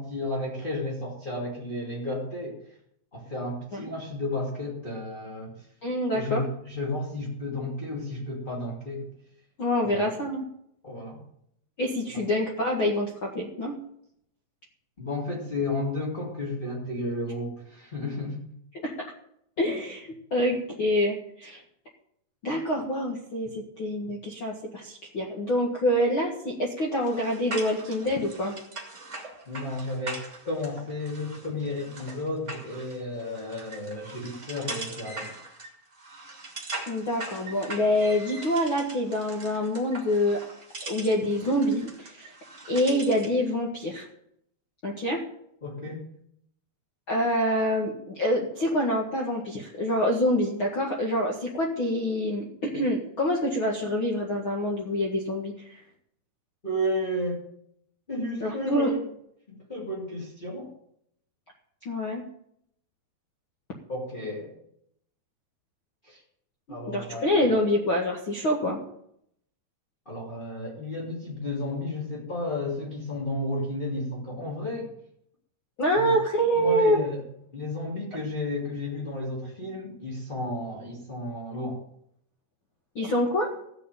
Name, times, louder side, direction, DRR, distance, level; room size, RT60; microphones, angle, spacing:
voice 1, 0.0-2.6 3.1-5.6 6.1-9.1 9.8-10.1 10.8-11.2 15.0-18.5 29.4-30.2 30.4-35.3 45.6-46.0 56.6-57.4 58.1-59.1 59.5-60.7 63.9-64.5 66.0-66.2 66.7-67.5 70.0-74.9 76.0-76.1 76.5-77.2 77.5-81.8, left 1 dB, 20° left, -4 dB, 1.5 m, -32 dB
voice 2, 5.8-6.4 9.6-10.4 11.8-13.8 18.7-18.9 19.6-21.6 22.4-28.5 36.9-40.4 40.9-42.3 42.7-44.1 44.8-45.2 47.1-55.8 58.4-58.9 61.8-62.2 66.9-68.8 75.8-77.0 82.9-83.5, equal, 70° left, -1 dB, 1.2 m, -26 dB
sound 1, 27.0-43.4, right 2 dB, 25° right, 1.7 m, -41 dB
15.5 x 6.8 x 9.1 m, 0.72 s
omnidirectional pair, 5.3 m